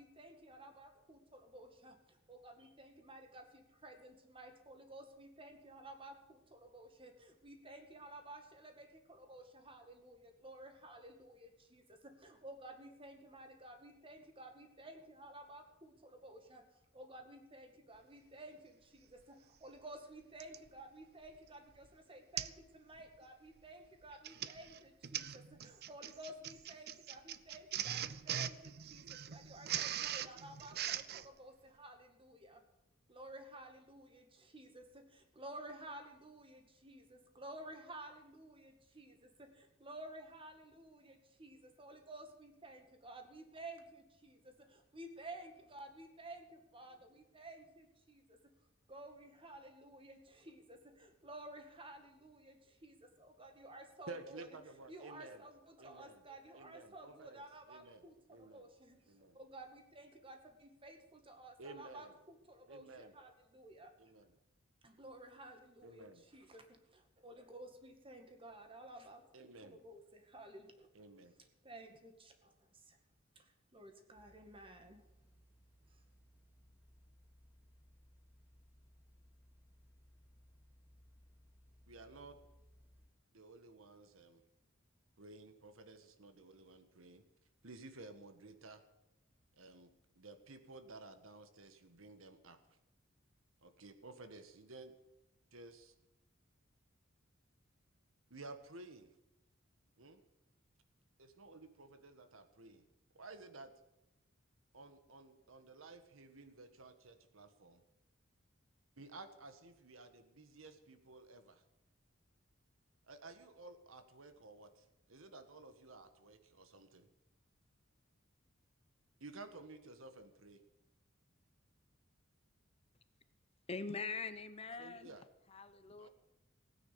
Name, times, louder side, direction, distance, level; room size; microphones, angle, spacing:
voice 1, 0.0-16.7 16.9-32.6 33.1-48.4 48.9-54.5 54.9-63.9 64.8-70.9 71.6-73.0 73.4-75.1 75.9-76.0, right 1 dB, 25° right, 2.0 m, -54 dB
Printer, 19.2-19.3 20.4-20.7 21.2-21.5 21.8-21.9 22.4-22.6 23.0-23.2 24.0-31.3, right 10 dB, 50° right, 0.6 m, -41 dB
voice 2, 54.1-55.4 55.8-56.2 56.5-58.7 59.1-59.4 61.6-62.2 62.7-63.2 64.0-64.4 65.8-66.2 69.3-69.8 70.9-71.4 81.9-82.4 83.3-84.4 85.2-87.2 87.6-88.8 89.6-92.8 93.6-95.0 95.5-95.9 98.3-99.1 100.0-100.2 101.2-102.9 103.1-103.7 104.7-107.8 109.0-111.6 113.0-117.1 119.2-120.6 124.7-125.2 126.0-126.1, right 3 dB, 90° right, 1.5 m, -54 dB
sound 1, 74.1-83.1, equal, 10° right, 3.3 m, -65 dB
voice 3, 123.7-125.1 125.5-126.1, left 4 dB, 30° left, 0.8 m, -43 dB
16.5 x 9.7 x 6.9 m
head